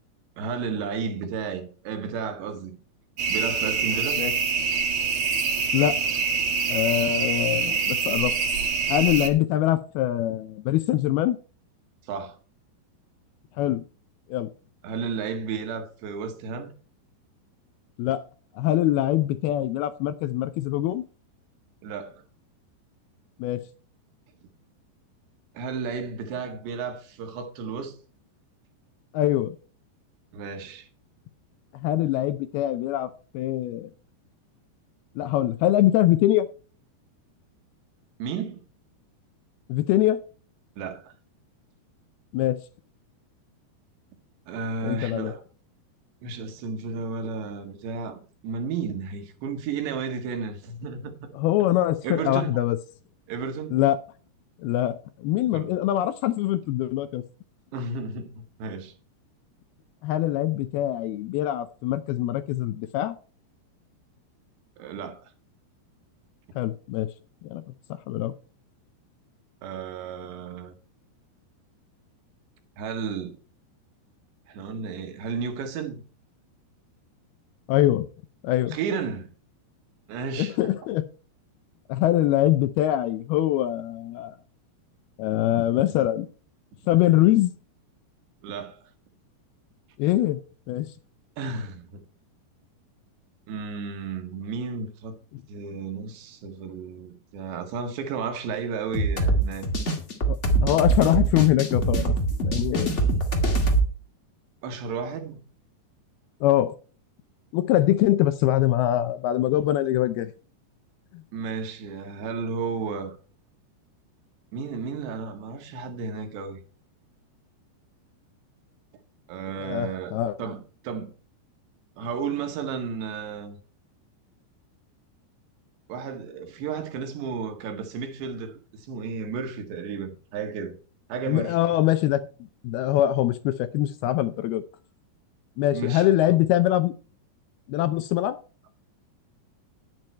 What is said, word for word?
هل اللعيب بتاعي آه، بتاعك قصدي بيلعب في استون فيلا؟ لا. آه بس قربت. هل اللعيب بتاعي بيلعب في آه، باريس سان جيرمان؟ صح. حلو. يلا. هل اللعيب بيلعب في ويست هام؟ لا. هل اللعيب بتاعي بيلعب في مركز مركز الهجوم؟ لا. ماشي. هل اللعيب بتاعك بيلعب في خط الوسط؟ ايوه. ماشي. هل اللعيب بتاعي بيلعب في لا هقول لك، هل اللعيب بتاعي في فيتينيا؟ مين؟ فيتينيا. لا. ماشي. آه انت بقى. احنا مش استون فيلا ولا بتاع، امال مين هيكون في ايه نوادي تاني؟ هو ناقص فرقة ايفرتون. واحدة بس. ايفرتون. لا. لا مين ما... انا ما اعرفش حد في ايفرتون دلوقتي اصلا. ماشي. هل اللعيب بتاعي بيلعب في مركز من مراكز الدفاع؟ آه، لا. حلو ماشي، انا كنت صح بالاول. آه هل احنا قلنا ايه؟ هل نيوكاسل؟ ايوه. ايوه. اخيرا. ماشي. هل اللعيب بتاعي هو آه مثلا فابين رويز؟ لا. ايه ماشي. مم، مين خط نص في البتاع؟ اصلا الفكره ما اعرفش لعيبه قوي هناك. هو اشهر واحد فيهم هناك يعتبر يعني. اشهر واحد. اه ممكن اديك انت بس بعد ما بعد ما اجاوب انا الاجابه الجايه. ماشي. هل هو مين مين انا ما اعرفش حد هناك قوي. آه آه آه. طب طب هقول مثلا آه واحد، في واحد كان اسمه كان بس ميد فيلدر، اسمه ايه، ميرفي تقريبا، حاجه كده، حاجه م- ميرفي. اه ماشي. ده ده هو هو مش بيرفكت اكيد، مش هصعبها للدرجه دي. ماشي. هل مش اللعيب بتاعي بيلعب بيلعب نص ملعب؟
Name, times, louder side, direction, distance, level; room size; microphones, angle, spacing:
voice 1, 0.4-2.8 3.3-4.2 12.0-12.4 14.8-16.7 21.8-22.2 25.6-28.0 30.3-30.9 38.2-38.6 40.8-41.1 44.5-45.4 46.2-51.3 51.6-51.7 52.0-52.6 53.3-53.8 55.5-55.8 57.7-58.9 64.8-65.3 69.6-70.8 72.8-73.4 74.5-76.0 78.7-79.3 80.1-80.6 88.4-88.8 91.4-92.0 93.5-95.2 95.5-99.7 104.6-105.4 111.3-113.2 114.5-116.6 119.3-121.1 122.0-123.6 125.9-130.8 131.1-131.7 135.7-136.4, right 5 dB, 80° right, 3.9 m, -33 dB
sound 1, 3.2-9.3, right 5 dB, 55° right, 1.5 m, -25 dB
voice 2, 6.7-8.3 8.9-11.4 13.6-13.8 14.3-14.5 18.0-18.2 18.6-21.0 23.4-23.6 29.1-29.6 31.7-33.9 35.2-36.5 39.7-40.2 42.3-42.6 44.8-45.3 51.3-52.8 53.7-54.0 54.6-57.2 60.0-63.2 66.6-67.1 67.4-67.6 67.9-68.3 77.7-78.1 78.4-78.8 80.4-81.0 81.9-84.4 85.2-86.3 86.9-87.5 90.0-90.4 90.7-90.9 100.3-102.1 102.4-103.0 106.4-106.7 107.5-110.3 119.6-120.4 131.3-132.2 132.6-134.6 135.6-136.9 137.7-138.4, left 13 dB, 80° left, 2.4 m, -23 dB
sound 2, 98.9-103.9, right 2 dB, 50° left, 0.8 m, -23 dB
10.5 x 9.1 x 4.4 m
omnidirectional pair, 5.0 m